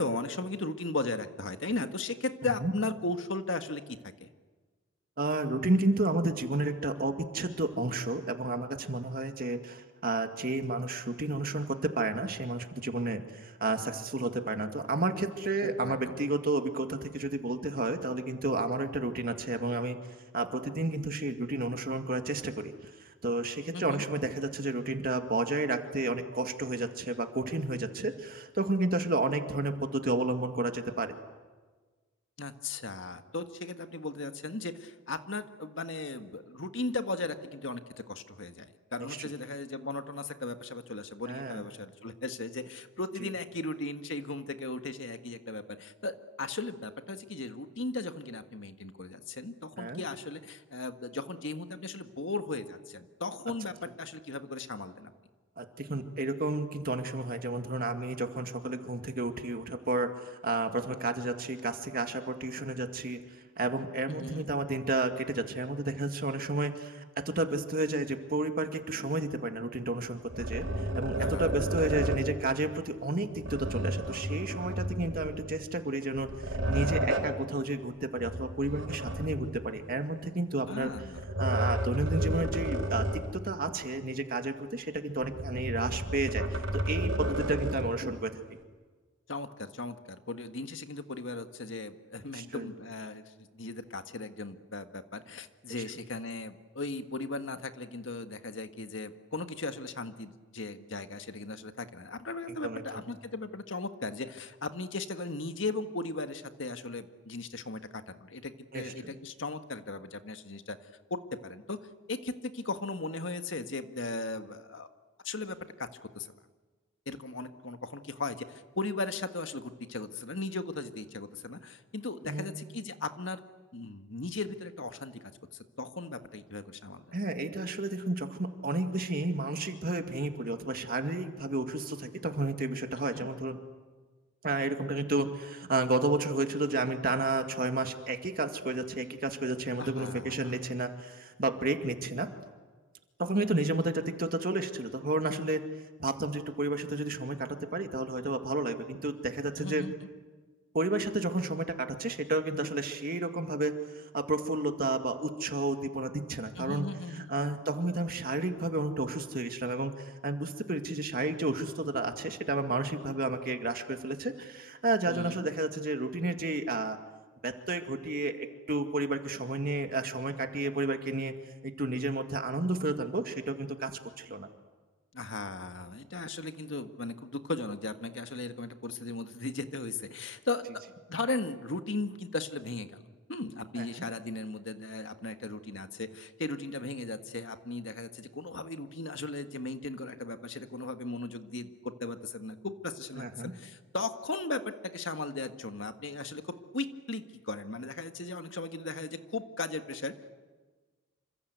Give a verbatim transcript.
তো অনেক সময় কিন্তু রুটিন বজায় রাখতে হয়, তাই না? তো সেক্ষেত্রে হু, হু। আপনার কৌশলটা আসলে কি থাকে? আ রুটিন কিন্তু আমাদের জীবনের একটা অবিচ্ছেদ্য অংশ এবং আমার কাছে মনে হয় যে আ যে মানুষ রুটিন অনুসরণ করতে পারে না, সে মানুষ কিন্তু জীবনে আ সাকসেসফুল হতে পারে না। তো আমার ক্ষেত্রে একদম, আমার একদম। ব্যক্তিগত অভিজ্ঞতা থেকে যদি বলতে হয়, তাহলে কিন্তু আমারও একটা রুটিন আছে এবং আমি আ প্রতিদিন কিন্তু সেই রুটিন অনুসরণ করার চেষ্টা করি। তো হু, সেক্ষেত্রে হু। অনেক সময় দেখা যাচ্ছে যে রুটিনটা বজায় রাখতে অনেক কষ্ট হয়ে যাচ্ছে বা কঠিন হয়ে যাচ্ছে। তখন কিন্তু আসলে অনেক ধরনের পদ্ধতি অবলম্বন করা যেতে পারে। আচ্ছা। তো সেক্ষেত্রে আপনি বলতে চাচ্ছেন যে আপনার আ মানে ব রুটিনটা বজায় রাখতে কিন্তু অনেক ক্ষেত্রে কষ্ট হয়ে যায়। কারণ হচ্ছে নিশ্চয়ই। যে দেখা যায় যে monotonous একটা ব্যাপার-স্যাপার চলে আসে। বোরিং একটা হ্যাঁ, ব্যাপার-স্যাপার চলে আসে যে জি। প্রতিদিন একই রুটিন, সেই ঘুম থেকে উঠে সেই একই একটা ব্যাপার। তো আসলে ব্যাপারটা হচ্ছে কি যে রুটিনটা যখন কিনা আপনি মেইনটেইন করে যাচ্ছেন, তখন হ্যাঁ, কি আসলে আ যখন যেই মুহূর্তে আপনি আসলে বোর হয়ে যাচ্ছেন, তখন আচ্ছা, আচ্ছা। ব্যাপারটা আসলে কিভাবে করে সামাল দেন আপনি? আ দেখুন এরকম কিন্তু অনেক সময় হয়। যেমন ধরুন আমি যখন সকালে ঘুম থেকে উঠি, উঠার পর আ প্রথম এ কাজে যাচ্ছি, কাজ থেকে আসার পর টিউশনে যাচ্ছি এবং এর হু, মধ্যে হু। কিন্তু আমার দিনটা কেটে যাচ্ছে। এর মধ্যে দেখা যাচ্ছে অনেক সময় এতটা ব্যস্ত হয়ে যায় যে পরিবারকে একটু সময় দিতে পারি না রুটিনটা অনুসরণ করতে যেয়ে এবং এতটা ব্যস্ত হয়ে যায় যে নিজের কাজের প্রতি অনেক তিক্ততা চলে আসে। তো সেই সময়টাতে কিন্তু আমি একটু চেষ্টা করি যেন নিজে একা কোথাও যেয়ে ঘুরতে পারি অথবা পরিবারকে সাথে নিয়ে ঘুরতে পারি। এর মধ্যে কিন্তু আ আপনার আ আ দৈনন্দিন জীবনের যেই আ তিক্ততা আছে নিজের কাজের প্রতি সেটা কিন্তু অনেকখানি হ্রাস পেয়ে যায়। তো এই পদ্ধতিটা কিন্তু আমি অনুসরণ করে থাকি। চমৎকার, চমৎকার। পরি দিন শেষে কিন্তু পরিবার হচ্ছে যে এম একদম নিশ্চয়ই, আ নিজেদের কাছের একজন ব্যা ব্যাপার। যে নিশ্চয়ই। সেখানে ওই পরিবার না থাকলে কিন্তু দেখা যায় কি যে কোন কিছু আসলে শান্তির যে জায়গা সেটা কিন্তু আসলে থাকে না। আপনার কাছে একদম, ব্যাপারটা একদম। আপনার ক্ষেত্রে ব্যাপারটা চমৎকার যে আপনি চেষ্টা করেন নিজে এবং পরিবারের সাথে আসলে জিনিসটা সময়টা কাটানোর। এটা কিন্তু এটা নিশ্চয়ই। বেশ চমৎকার একটা ব্যাপার যে আপনি আসলে জিনিসটা করতে পারেন। তো এক্ষেত্রে কি কখনো মনে হয়েছে যে দ্যা বা আসলে ব্যাপারটা কাজ করতেছে না? এরকম অনেক কোন কখনো কি হয় যে পরিবারের সাথেও আসলে ঘুরতে ইচ্ছা করতেছে না, নিজেও কোথাও যেতে ইচ্ছা করতেছে না। কিন্তু দেখা যাচ্ছে কি যে আপনার উম নিজের ভিতরে একটা অশান্তি কাজ করতেছে। তখন ব্যাপারটাকে কিভাবে করে সামাল দেন? হ্যাঁ, এটা আসলে দেখুন যখন অনেক বেশি মানসিকভাবে ভেঙে পড়ি অথবা শারীরিকভাবে অসুস্থ থাকি তখন কিন্তু এই বিষয়টা হয়। হুম, যেমন ধরুন আ এরকমটা কিন্তু আ গত বছর হয়েছিল যে আমি টানা ছয় মাস একই কাজ করে যাচ্ছি, একই কাজ করে যাচ্ছি। এর মধ্যে কোন আহা! ভ্যাকেশন নিচ্ছি না বা ব্রেক নিচ্ছি না। তখন কিন্তু নিজের মধ্যে একটা তিক্ততা চলে এসেছিল। তখন আসলে ভাবতাম যে একটু পরিবারের সাথে যদি সময় কাটাতে পারি তাহলে হয়তোবা ভালো লাগবে। কিন্তু দেখা যাচ্ছে হুম, যে হুম, হুম। পরিবারের সাথে যখন সময়টা কাটাচ্ছি সেটাও কিন্তু আসলে সেইরকমভাবে আ প্রফুল্লতা বা উৎসাহ উদ্দীপনা দিচ্ছে না। হুম, কারণ হুম, হুম, হুম। আ তখন কিন্তু আমি শারীরিকভাবে অনেকটা অসুস্থ হয়ে গেছিলাম এবং আমি বুঝতে পেরেছি যে শারীরিক যে অসুস্থতাটা আছে সেটা আমার মানসিকভাবে আমাকে গ্রাস করে ফেলেছে। আ যার জন্য হুম, আসলে দেখা যাচ্ছে যে রুটিনের যেই আ ব্যত্যয় ঘটিয়ে একটু পরিবারকে সময় নিয়ে আ সময় কাটিয়ে পরিবারকে নিয়ে একটু নিজের মধ্যে আনন্দ ফেরত আনবো সেটাও কিন্তু কাজ করছিল না। আহা! এটা আসলে কিন্তু মানে খুব দুঃখজনক যে আপনাকে আসলে এরকম একটা পরিস্থিতির মধ্যে দিয়ে যেতে হইছে। তো জি, দ জি। ধরেন রুটিন কিন্তু আসলে ভেঙে গেল। হুম? আপনি হ্যাঁ, যে হ্যাঁ। সারাদিনের মধ্যে দে আপনার একটা রুটিন আছে। সেই রুটিনটা ভেঙে যাচ্ছে। আপনি দেখা যাচ্ছে যে কোনোভাবেই রুটিন আসলে যে মেইনটেইন করা একটা ব্যাপার সেটা কোনোভাবে মনোযোগ দিয়ে করতে পারতেছেন না। খুব ফ্রাস্ট্রেশন হ্যাঁ, লাগতেছেন। হ্যাঁ। তখন ব্যাপারটাকে সামাল দেওয়ার জন্য আপনি আসলে খুব কুইকলি কি করেন? মানে দেখা যাচ্ছে যে অনেক সময় কিন্তু দেখা যায় যে খুব কাজের প্রেশার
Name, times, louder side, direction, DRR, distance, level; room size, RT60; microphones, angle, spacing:
voice 1, 0.0-4.3 15.6-16.2 23.7-24.0 32.4-37.8 38.1-55.1 64.1-64.5 71.2-71.9 80.7-81.2 89.3-110.8 111.1-111.8 112.1-114.9 115.2-115.9 116.1-116.3 117.1-123.4 123.7-125.2 125.8-127.2 133.1-133.3 139.8-140.7 149.6-149.9 156.6-157.5 165.1-165.5 175.1-180.7 181.1-200.1, left 3 dB, 75° left, 9 dB, 1.7 m, -37 dB
voice 2, 5.2-20.0 20.3-22.7 23.0-31.2 39.0-39.1 41.3-41.6 43.2-43.3 49.8-50.0 55.6-63.2 63.6-67.0 67.4-70.7 71.0-80.9 81.4-86.4 86.9-88.4 92.3-92.7 102.5-103.0 108.7-109.1 122.2-122.5 127.1-133.6 134.4-142.3 143.2-145.6 146.0-149.8 150.7-156.9 157.1-167.0 167.4-171.3 171.6-173.9 174.2-174.5 183.8-184.1 193.2-193.5, right 2 dB, 50° right, 7 dB, 2.2 m, -31 dB
sound 1, 70.3-72.3 73.4-75.5 76.1-77.4 78.2-79.7 80.9-83.4 83.8-83.9 85.2-88.0, right 1 dB, 85° right, 4.7 m, -32 dB
27.5 x 25.5 x 8.1 m, 1.3 s
head